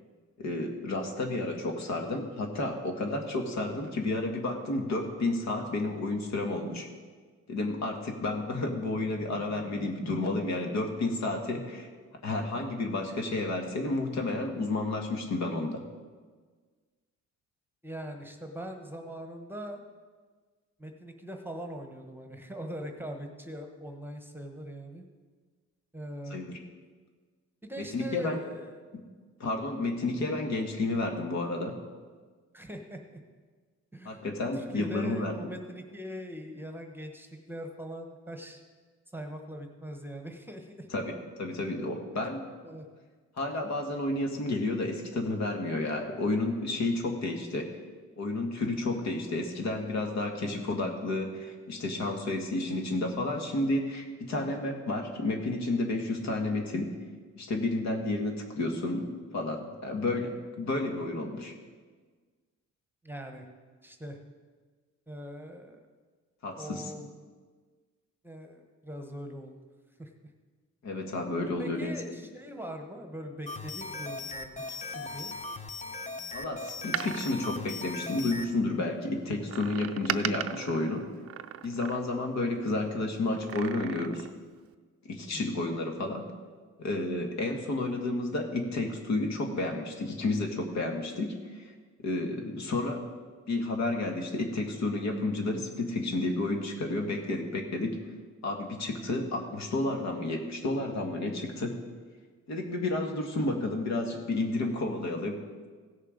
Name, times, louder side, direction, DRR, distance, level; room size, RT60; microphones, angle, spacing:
voice 1, 0.4-6.9 7.5-11.9 12.2-15.8 26.3-26.5 27.8-28.4 29.4-31.7 34.0-35.3 40.9-42.4 43.4-47.7 48.2-56.9 57.3-59.1 59.3-61.5 66.4-66.9 70.8-71.9 76.3-81.1 81.6-84.3 85.0-86.3 86.8-91.6 92.0-93.0 93.5-98.0 98.4-101.8 102.5-105.4, left 2 dB, 65° left, 3 dB, 1.9 m, -31 dB
voice 2, 17.8-19.8 20.8-25.0 25.9-26.4 27.6-28.8 32.5-33.2 33.9-34.2 34.5-38.6 39.1-40.9 42.6-42.9 63.0-63.5 63.8-64.2 65.1-65.8 66.5-67.1 68.2-69.6 70.0-70.1 71.6-75.3 85.3-85.4, equal, 5° right, 4 dB, 1.2 m, -41 dB
sound 1, 73.5-78.5, left 3 dB, 25° left, 0.9 m, -39 dB
Door, 76.7-78.5 79.5-82.4 83.3-84.4 84.7-84.8, right 10 dB, 50° right, 0.5 m, -38 dB
16.0 x 6.7 x 5.1 m, 1.5 s
cardioid pair, 90°, 30 cm